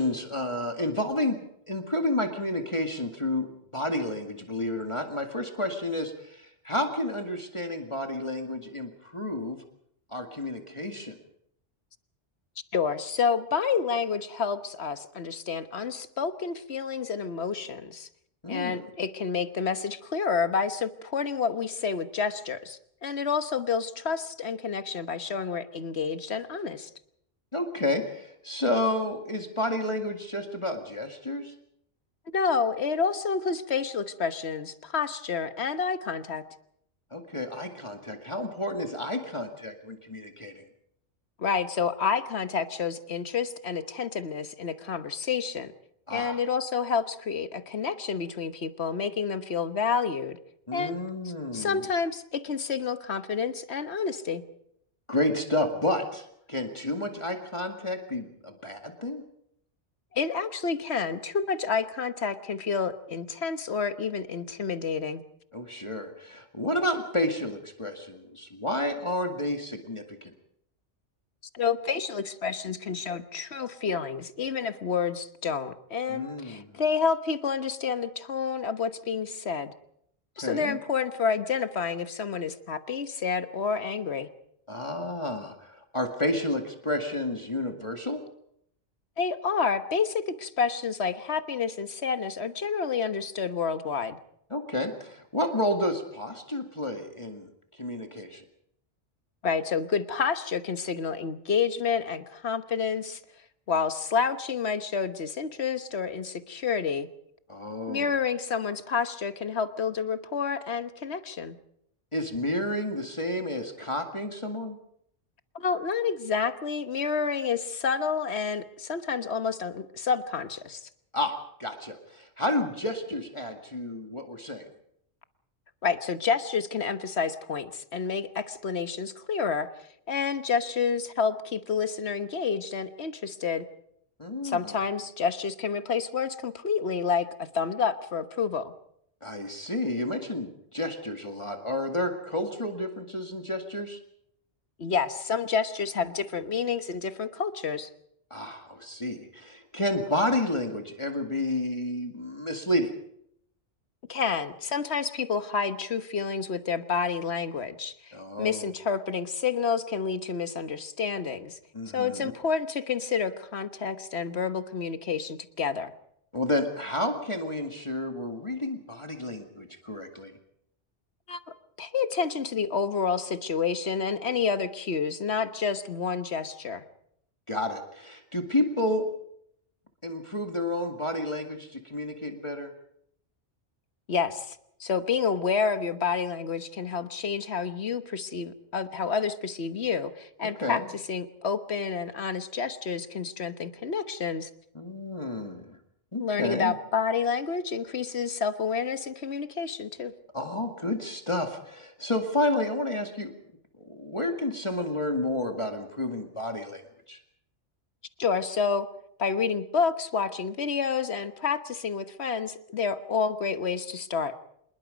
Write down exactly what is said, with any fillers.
Uh, involving improving my communication through body language, believe it or not. My first question is, how can understanding body language improve our communication? Sure. So body language helps us understand unspoken feelings and emotions, and Mm, it can make the message clearer by supporting what we say with gestures. And it also builds trust and connection by showing we're engaged and honest. okay. So is body language just about gestures? No, it also includes facial expressions, posture, and eye contact. Okay, eye contact. How important is eye contact when communicating? Right, so eye contact shows interest and attentiveness in a conversation, and it Ah, also helps create a connection between people, making them feel valued. And s- mm, sometimes it can signal confidence and honesty. great stuff. But can too much eye contact be a bad thing? It actually can. Too much eye contact can feel intense or even intimidating. Oh, sure. What about facial expressions? Why are they significant? So, facial expressions can show true feelings, even if words don't, and Mm, they help people understand the tone of what's being said. So, they're okay. important for identifying if someone is happy, sad, or angry. Ah, are facial expressions universal? They are. Basic expressions like happiness and sadness are generally understood worldwide. Okay. What role does posture play in communication? Right, so good posture can signal engagement and confidence, while slouching might show disinterest or insecurity. Oh, Mirroring someone's posture can help build a rapport and connection. is mirroring the same as copying someone? Well, not exactly. Mirroring is subtle and sometimes almost un- subconscious. Ah, gotcha. How do gestures add to what we're saying? Right, so gestures can emphasize points and make explanations clearer, and gestures help keep the listener engaged and interested. Mm, Sometimes gestures can replace words completely, like a thumbs up for approval. I see. You mentioned gestures a lot. Are there cultural differences in gestures? Yes, some gestures have different meanings in different cultures. Ah, I see. Can body language ever be misleading? Can. Sometimes people hide true feelings with their body language. Oh, Misinterpreting signals can lead to misunderstandings. So it's mm-hmm. important to consider context and verbal communication together. Well, then, how can we ensure we're reading body language correctly? Pay attention to the overall situation and any other cues, not just one gesture. Got it. Do people improve their own body language to communicate better? Yes. So being aware of your body language can help change how you perceive of how others perceive you, and Okay. practicing open and honest gestures can strengthen connections. Hmm. Learning Okay. about body language increases self-awareness and communication too. All good stuff. So, finally, I want to ask you, where can someone learn more about improving body language? Sure. So by reading books, watching videos, and practicing with friends, they're all great ways to start.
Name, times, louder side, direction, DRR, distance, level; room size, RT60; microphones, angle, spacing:
voice 1, 0.0-1.4 1.7-9.6 10.1-11.2 18.4-18.9 27.5-31.5 37.1-40.6 46.1-46.4 50.7-51.8 55.1-59.2 65.5-70.3 76.1-76.8 80.4-80.8 84.7-88.2 94.5-97.5 97.7-98.4 107.5-108.1 112.1-114.8 121.1-124.7 134.2-134.7 139.2-144.0 148.3-152.9 158.1-158.7 161.7-162.3 166.3-170.3 177.5-179.1 180.0-182.7 190.6-190.9 194.7-195.8 196.1-196.7 200.3-203.3 203.8-206.8 207.1-207.2, left 1 dB, 25° left, 4 dB, 2.2 m, -30 dB
voice 2, 12.7-18.1 18.5-26.9 32.3-36.4 41.4-45.7 46.1-50.4 50.7-51.0 51.5-54.4 60.1-65.2 71.5-79.7 80.4-84.3 89.2-94.2 99.4-103.2 103.7-107.1 107.9-111.6 115.5-120.9 125.8-129.7 130.1-133.6 134.4-138.7 144.8-147.9 154.1-161.6 161.9-165.9 171.3-171.4 171.8-176.8 184.1-190.8 191.1-194.5 196.2-200.1 208.2-208.9 209.2-214.3, left 6 dB, 65° left, 11 dB, 1.5 m, -29 dB
26.5 x 21.0 x 5.2 m, 0.71 s
omnidirectional pair, 1.2 m